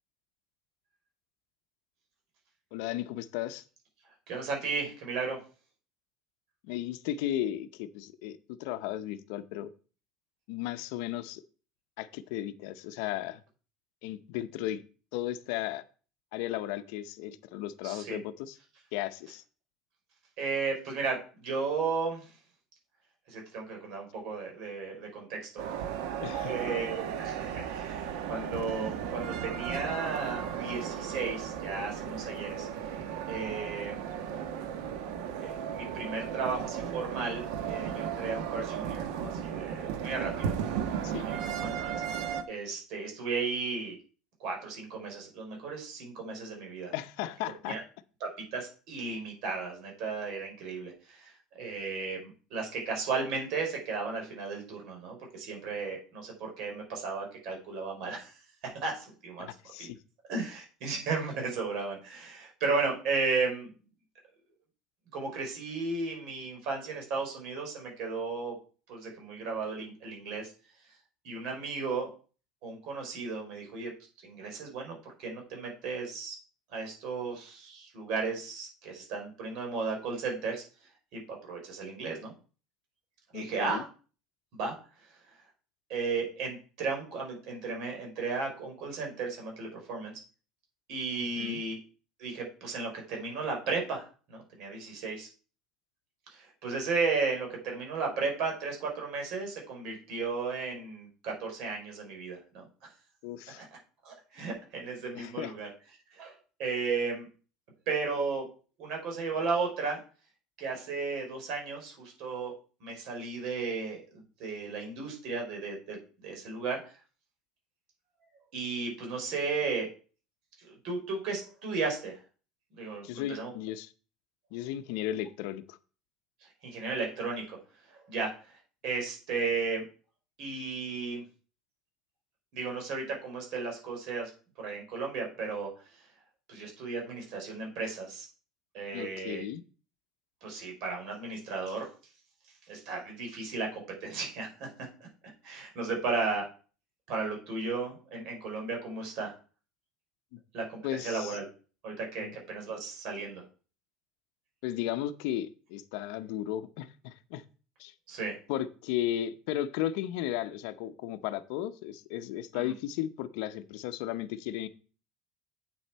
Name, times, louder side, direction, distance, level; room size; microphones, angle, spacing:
voice 1, 2.7-3.6 6.6-9.7 10.5-11.4 12.0-13.4 14.0-14.8 15.1-15.8 16.3-18.6 18.9-19.4 26.2-26.5 41.0-41.3 46.9-47.8 59.4-60.0 83.3-83.8 91.4-91.6 103.2-103.7 105.2-105.5 123.0-123.9 124.5-125.8 138.9-139.6 150.3-150.4 150.8-151.4 152.2-152.4 154.6-157.4 157.8-157.9 158.5-164.7, left 12 dB, 75° left, 0.7 m, -35 dB
voice 2, 4.3-5.4 17.8-18.2 20.4-22.2 23.3-25.6 26.4-32.7 33.3-34.0 35.4-40.5 41.2-41.9 42.5-44.0 44.4-46.9 47.6-47.8 48.2-58.4 58.7-59.5 59.8-59.9 60.3-63.7 65.1-68.6 68.9-70.5 71.2-72.1 72.6-73.9 74.2-76.4 76.7-80.6 81.1-82.3 83.3-83.9 84.5-84.8 85.9-90.2 90.9-91.8 92.2-95.3 96.3-102.6 103.6-103.7 104.0-105.7 106.1-107.3 107.9-108.5 108.8-110.0 110.6-112.5 112.8-116.8 118.5-119.9 120.6-122.2 122.7-123.5 126.6-127.6 127.9-128.5 128.8-129.9 130.4-131.2 132.5-134.3 134.6-135.7 136.5-138.3 138.7-139.4 140.4-141.9 142.7-144.7 145.0-145.1 145.4-146.5 147.1-149.3 150.5-151.4 151.8-153.4 158.1-158.4 162.5-162.7, right 4 dB, 55° right, 4.2 m, -34 dB
sound 1, 25.6-42.4, right 8 dB, 80° right, 1.1 m, -35 dB
8.2 x 7.0 x 4.6 m
cardioid pair, 160°, 0 cm